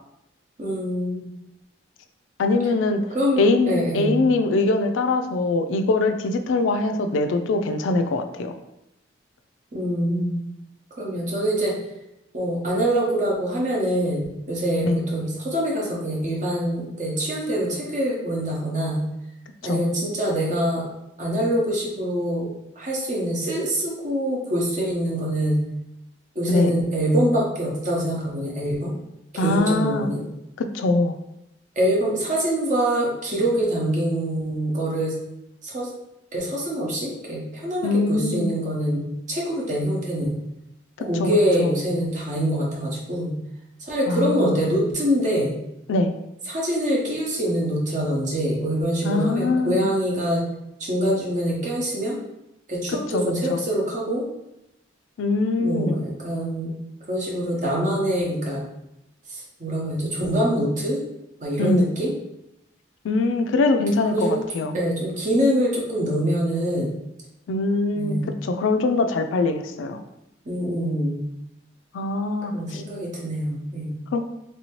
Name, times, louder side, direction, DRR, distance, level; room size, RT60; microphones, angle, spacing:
voice 1, 0.6-1.3 3.1-4.1 9.7-10.4 11.0-11.7 12.3-19.0 19.6-20.8 21.2-22.5 22.8-25.8 26.3-28.9 29.3-30.2 31.8-35.1 35.6-35.9 36.3-40.4 41.0-43.3 43.8-45.5 46.5-50.5 50.8-52.2 52.7-54.3 55.6-56.7 57.1-58.6 59.3-61.0 61.4-62.1 64.1-64.4 64.7-66.9 67.9-68.3 70.4-71.2 72.5-74.0, equal, 40° right, -3 dB, 0.8 m, -24 dB
voice 2, 2.4-3.0 3.4-8.5 14.8-15.1 19.6-19.9 26.5-26.7 29.4-30.1 30.6-31.2 37.8-38.5 41.2-41.7 44.1-44.6 45.9-46.1 49.0-49.9 53.1-53.2 53.5-53.6 55.2-56.1 61.6-61.9 63.0-64.8 67.5-70.0 71.9-72.8 74.1-74.3, left 2 dB, 85° left, 7 dB, 0.3 m, -23 dB
3.2 x 2.7 x 3.0 m, 0.87 s
head